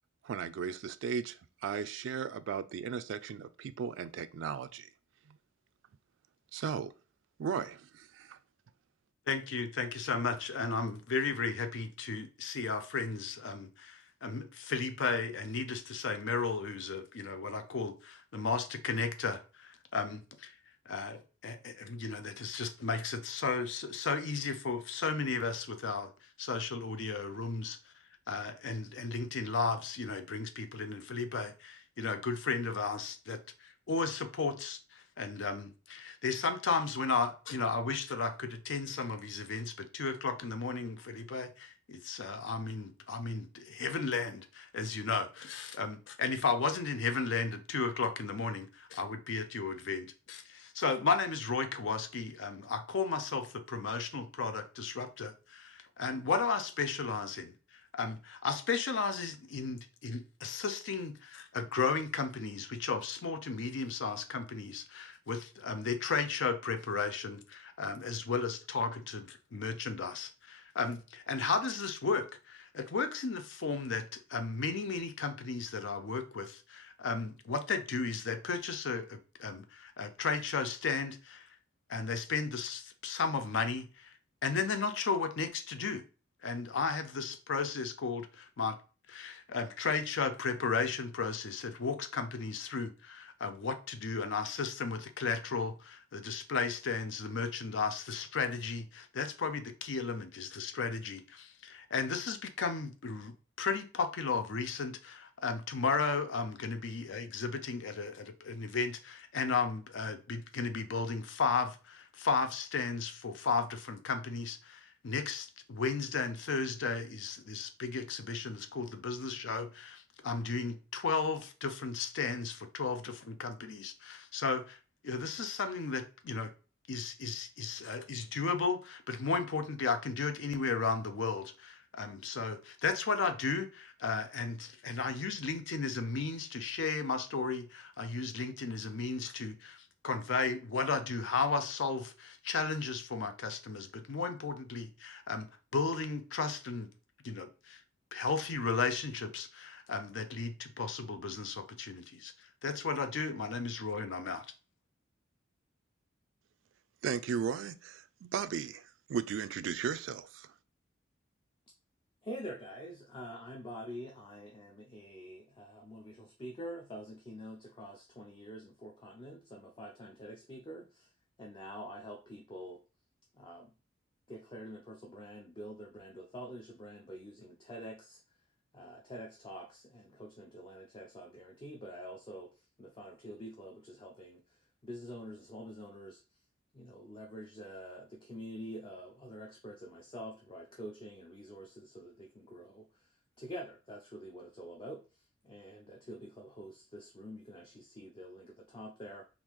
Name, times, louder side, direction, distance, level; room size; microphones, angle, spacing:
voice 1, 0.2-4.9 5.3-5.4 6.5-6.9 7.4-8.4 157.0-160.5, right 7 dB, 85° right, 0.3 m, -36 dB
voice 2, 9.3-20.5 20.9-26.1 26.4-27.8 28.3-57.5 57.9-81.5 81.9-84.1 84.4-86.0 86.4-88.8 89.1-124.8 125.0-126.5 126.9-139.8 140.0-145.5 145.7-146.9 147.2-147.8 148.1-152.3 152.6-154.5, left 5 dB, 80° left, 0.5 m, -34 dB
voice 3, 162.2-171.1 171.4-172.8 173.3-173.7 174.3-178.2 178.7-186.4 186.7-199.3, equal, 25° left, 0.4 m, -47 dB
3.6 x 2.4 x 3.0 m
head